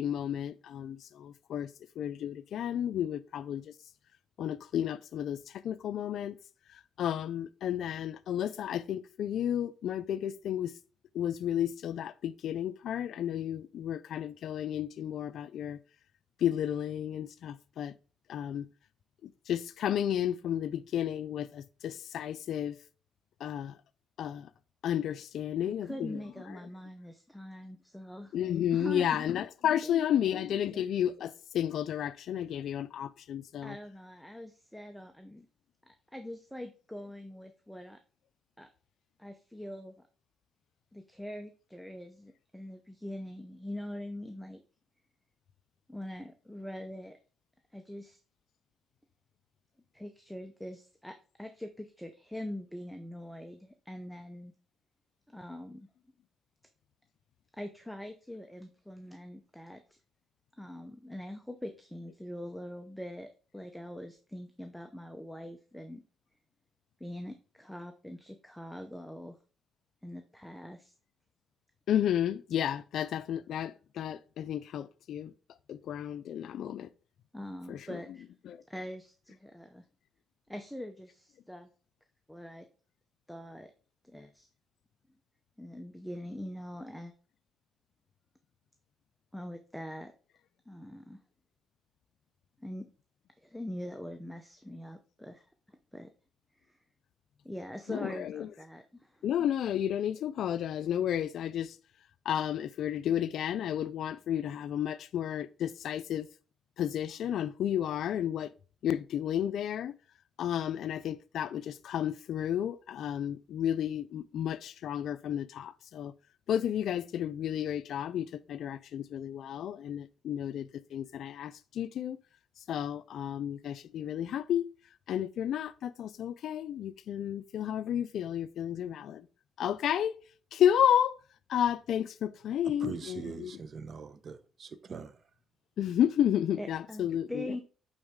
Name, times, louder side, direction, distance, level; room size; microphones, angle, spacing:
voice 1, 0.0-1.7 2.0-3.7 4.4-6.4 6.7-10.7 11.1-15.8 16.4-17.9 18.3-18.7 19.2-22.8 23.4-23.8 24.2-24.5 24.8-26.2 28.3-33.8 71.9-75.3 75.7-76.9 77.7-78.0 78.5-78.6 97.9-98.5 99.2-101.8 102.3-106.3 106.8-108.5 108.8-109.9 110.4-116.1 116.5-122.2 122.7-124.7 125.1-129.3 129.6-130.2 130.5-131.2 131.5-133.6 135.8-137.5, left 10 dB, 70° left, 0.4 m, -32 dB
voice 2, 25.7-28.3 28.7-29.2 29.8-30.0 30.3-30.4 30.7-30.8 33.6-35.5 35.9-38.0 38.6-38.7 39.2-40.0 40.9-44.6 45.9-47.2 47.7-48.2 49.9-54.5 55.3-55.9 57.6-59.8 60.6-66.0 67.0-69.4 70.0-70.9 77.3-78.3 78.7-79.8 80.5-81.7 82.3-82.7 83.3-83.7 84.0-84.5 85.6-87.1 89.3-90.1 90.7-91.2 92.6-92.9 93.4-96.1 96.6-96.8 97.4-99.2 136.6-137.6, left 1 dB, ahead, 0.7 m, -43 dB
voice 3, 132.8-135.1, right 5 dB, 50° right, 0.8 m, -42 dB
8.7 x 4.0 x 3.6 m
cardioid pair, 90°, 0 cm